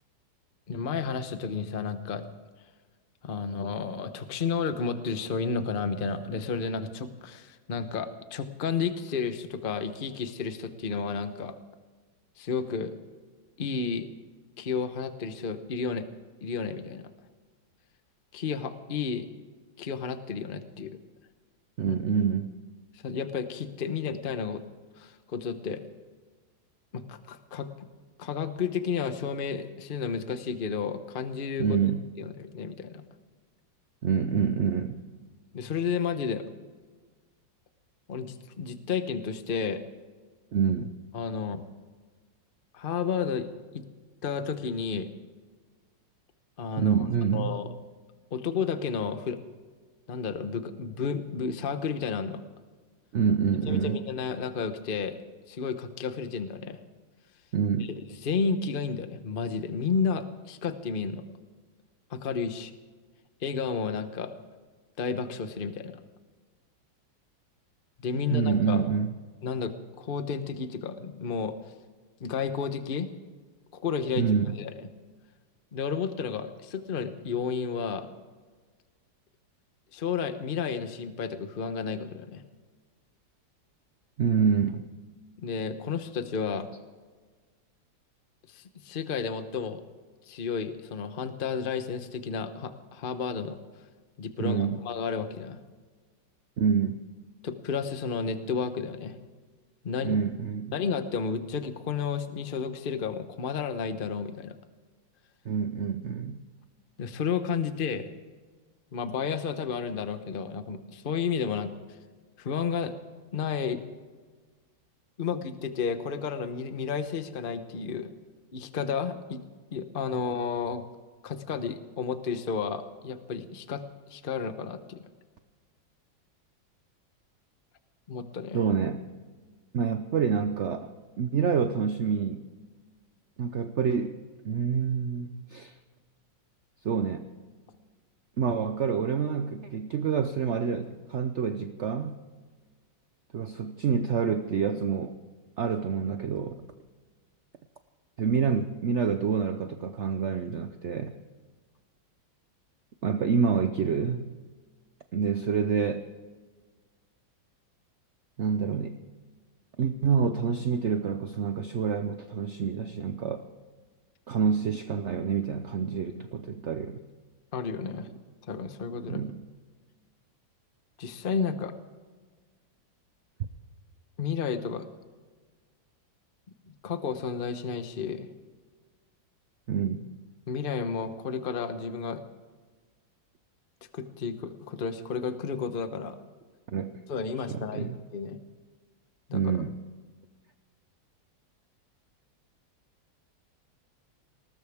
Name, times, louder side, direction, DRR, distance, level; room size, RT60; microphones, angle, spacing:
voice 1, 0.7-2.3 3.2-11.5 12.4-12.9 13.6-14.1 14.6-16.1 16.4-17.1 18.3-19.3 19.8-20.9 21.9-22.0 23.0-24.6 25.0-25.9 26.9-27.7 28.2-31.9 32.2-33.0 35.5-36.4 38.1-39.8 41.1-41.6 42.7-43.5 43.7-43.8 44.2-45.1 46.6-47.0 47.3-47.7 48.3-49.4 50.1-52.4 53.7-55.2 55.5-56.8 58.2-61.2 62.1-62.7 63.4-64.3 65.0-65.9 68.0-68.9 69.4-71.7 72.2-73.1 73.7-74.3 74.6-74.7 75.7-78.1 79.9-82.4 85.4-86.7 88.5-89.8 90.3-93.6 94.2-95.6 97.4-99.2 99.8-100.1 100.7-104.6 107.0-108.1 108.9-111.7 112.4-112.9 113.3-113.8 115.2-118.1 118.5-119.4 119.7-120.8 121.2-123.8 124.1-125.1 128.1-128.6 167.5-168.1 168.5-169.2 171.0-171.7 174.2-174.9 176.7-178.3 180.5-182.2 183.9-186.2 187.1-188.4 189.3-189.4, left 6 dB, 35° left, 9 dB, 0.9 m, -32 dB
voice 2, 21.8-22.6 31.6-32.1 34.0-35.0 40.5-40.9 46.8-47.6 53.1-54.0 57.5-57.9 68.1-69.1 74.2-74.6 84.2-84.9 94.4-94.8 96.6-97.0 100.0-100.8 105.4-106.4 128.5-129.0 129.7-132.5 133.4-134.2 134.4-135.8 136.8-137.3 138.4-142.2 143.3-145.2 145.6-146.6 148.2-151.2 153.0-154.3 155.1-156.1 158.4-159.0 159.8-163.5 164.3-167.0 169.1-169.4 179.7-180.1 186.7-187.0 187.5-188.0 189.3-189.8, right 6 dB, 65° right, 9 dB, 0.7 m, -27 dB
20.0 x 19.0 x 3.6 m, 1.4 s
omnidirectional pair, 2.1 m